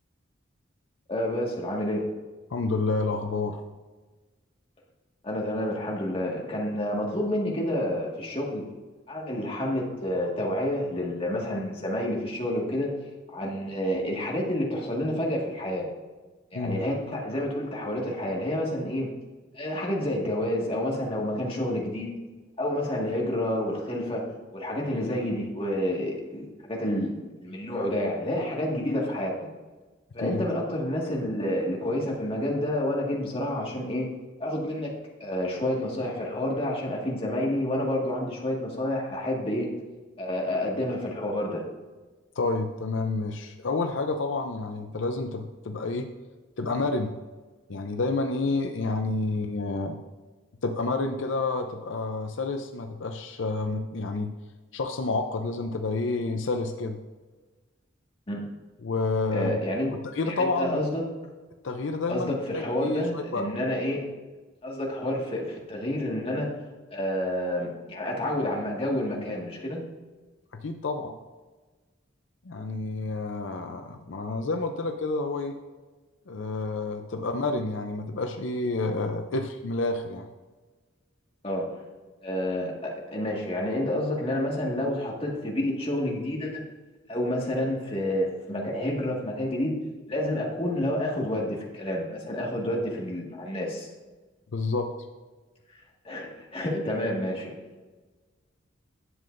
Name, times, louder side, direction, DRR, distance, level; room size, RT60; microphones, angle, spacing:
voice 1, 1.1-2.1 5.2-8.6 9.1-12.9 13.3-15.9 16.5-19.1 19.5-22.1 22.6-24.3 24.5-29.5 30.1-34.1 34.4-34.9 35.2-39.7 40.2-41.7 58.3-58.4 59.3-59.9 60.3-61.0 62.1-64.0 64.6-66.5 66.9-69.8 81.4-81.7 82.2-86.6 87.1-89.7 90.1-93.9 96.0-97.5, left 1 dB, 30° left, -2 dB, 1.8 m, -29 dB
voice 2, 2.5-3.6 16.5-16.8 30.2-30.4 42.4-46.1 46.6-47.2 47.7-50.0 50.6-54.3 54.7-57.0 58.8-59.6 60.1-60.8 61.6-63.4 70.5-71.1 72.5-75.6 76.3-80.3 94.5-94.9, left 3 dB, 75° left, 5 dB, 0.6 m, -29 dB
11.0 x 7.6 x 2.6 m, 1.3 s
head